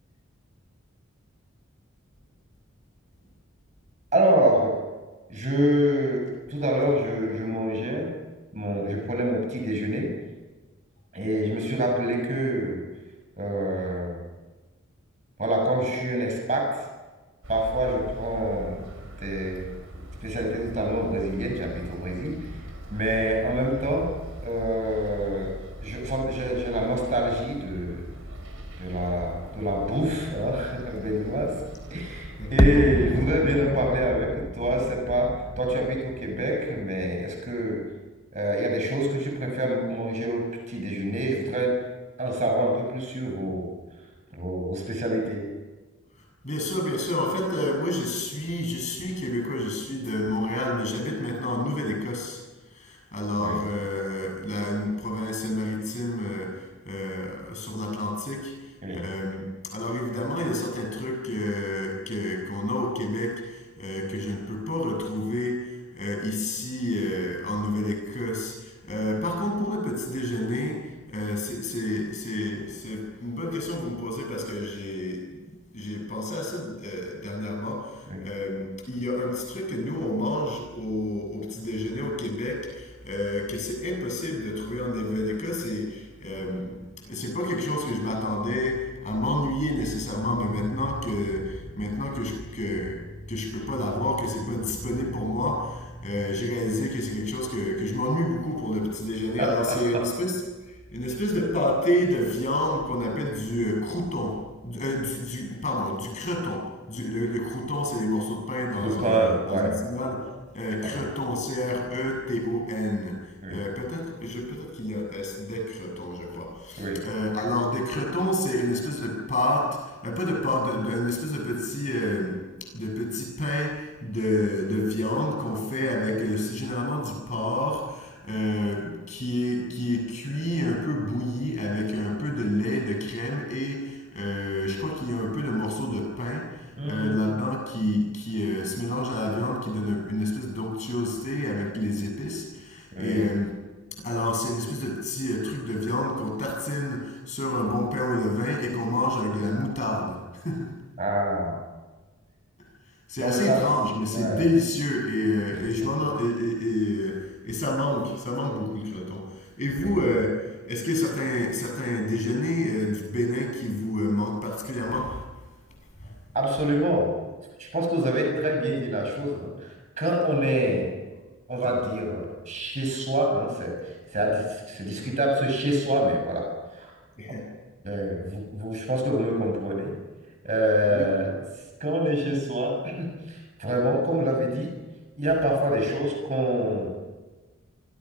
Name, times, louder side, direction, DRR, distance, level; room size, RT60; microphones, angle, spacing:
voice 1, 4.1-4.8 5.3-8.1 8.5-10.1 11.1-12.8 13.4-14.2 15.4-16.8 17.5-18.8 19.2-19.7 20.2-22.5 22.9-24.1 24.4-28.1 28.8-31.6 31.9-37.9 38.3-41.8 42.2-43.7 44.3-45.5 53.4-53.6 58.8-59.1 78.1-78.2 99.4-100.0 108.7-109.8 110.8-111.0 113.4-113.6 116.8-117.0 136.8-137.2 143.0-143.3 151.0-151.6 153.2-153.6 154.1-154.4 166.3-167.1 167.6-170.9 171.5-176.5 176.8-176.9 177.8-180.0 180.4-181.3 181.8-184.7 185.2-186.9, right 1 dB, 35° right, 2 dB, 7.1 m, -26 dB
sound 1, 17.4-32.7, equal, 85° right, 5.3 m, -40 dB
sound 2, 32.6-37.5 37.8-37.9, left 1 dB, 20° left, 1.0 m, -28 dB
voice 2, 46.4-52.4 52.7-93.0 93.3-100.4 100.7-104.4 104.6-109.2 109.5-113.2 113.5-122.4 122.7-143.5 144.0-150.7 153.1-165.2 166.0-166.1 177.2-177.4 180.9-181.1, left 1 dB, 35° left, 1 dB, 7.8 m, -29 dB
26.0 x 26.0 x 6.3 m, 1.2 s
head